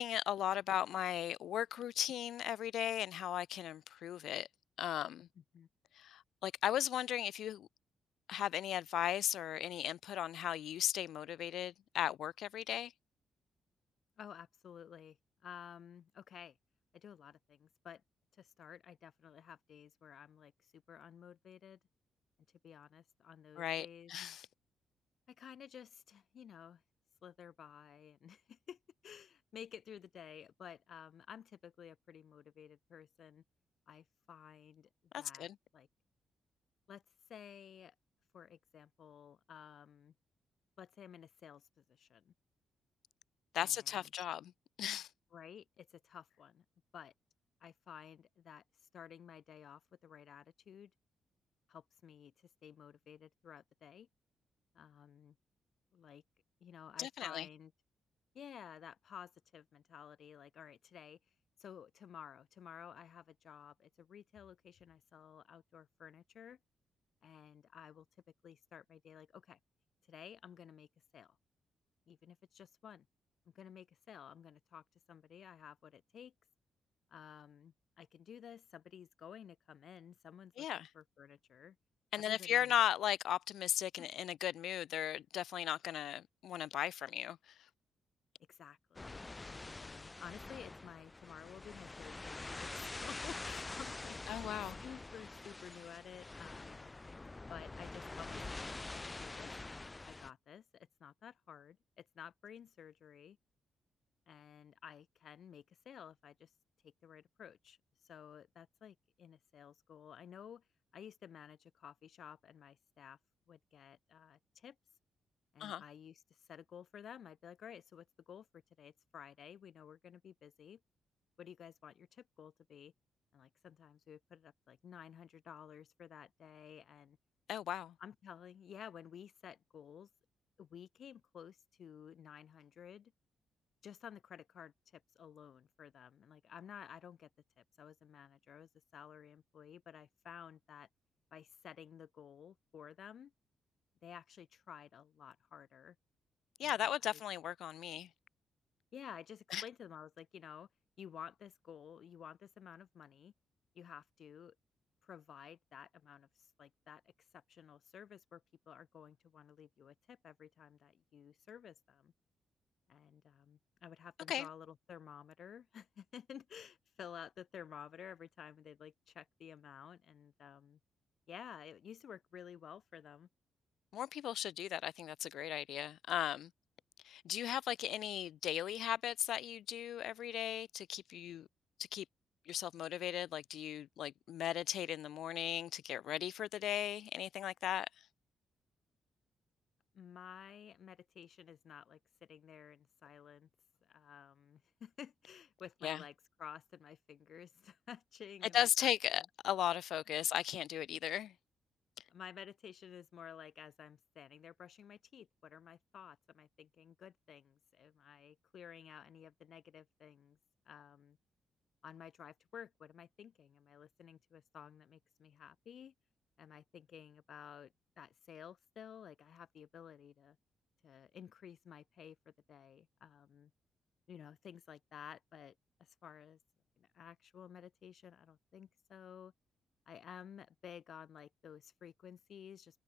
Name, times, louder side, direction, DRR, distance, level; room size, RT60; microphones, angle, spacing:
voice 1, 0.0-4.5 4.8-5.3 5.9-7.7 8.3-12.9 23.6-24.5 35.1-35.6 43.5-44.4 44.8-45.1 57.0-57.5 80.6-80.9 82.1-87.6 94.3-94.8 115.6-115.8 127.5-127.9 146.6-148.1 149.5-149.6 164.3-164.5 173.9-176.5 177.0-181.5 181.9-182.0 182.5-187.9 195.8-196.0 198.5-201.3, left 11 dB, 85° left, 1.3 m, -37 dB
voice 2, 5.4-5.7 14.2-15.2 15.4-16.6 16.9-18.0 18.4-21.8 22.6-24.1 25.3-26.8 27.2-33.4 33.9-34.9 35.2-35.9 36.9-37.0 37.3-37.9 38.3-40.1 40.8-42.3 43.6-44.1 45.3-46.6 46.9-47.1 47.6-48.6 48.9-50.9 51.7-52.3 52.6-54.1 54.7-55.4 55.9-56.2 56.6-57.7 58.3-61.2 61.6-66.6 67.2-68.1 68.4-69.6 70.1-70.9 71.1-71.4 72.1-73.1 73.6-76.3 77.1-81.8 82.3-82.7 84.0-84.1 88.5-96.9 97.5-98.6 98.9-99.6 100.0-103.4 104.3-106.5 106.8-107.8 108.0-110.6 110.9-113.2 113.5-114.8 115.5-120.8 121.4-122.9 123.3-127.2 128.0-130.1 130.6-133.1 133.8-137.3 137.6-140.9 141.3-143.3 144.0-146.0 146.6-147.2 148.9-150.7 151.0-153.3 153.8-154.6 155.0-157.0 157.3-162.1 162.9-170.8 171.3-173.3 189.9-193.5 193.8-199.2 200.2-200.3 202.1-210.4 210.7-211.2 211.8-215.9 216.4-220.4 220.8-223.5 224.1-225.5 225.8-226.4 226.8-229.3 229.9-232.8, left 8 dB, 65° left, 3.5 m, -54 dB
sound 1, 89.0-100.3, left 3 dB, 20° left, 1.2 m, -46 dB
open air
cardioid pair, 110°, 0 cm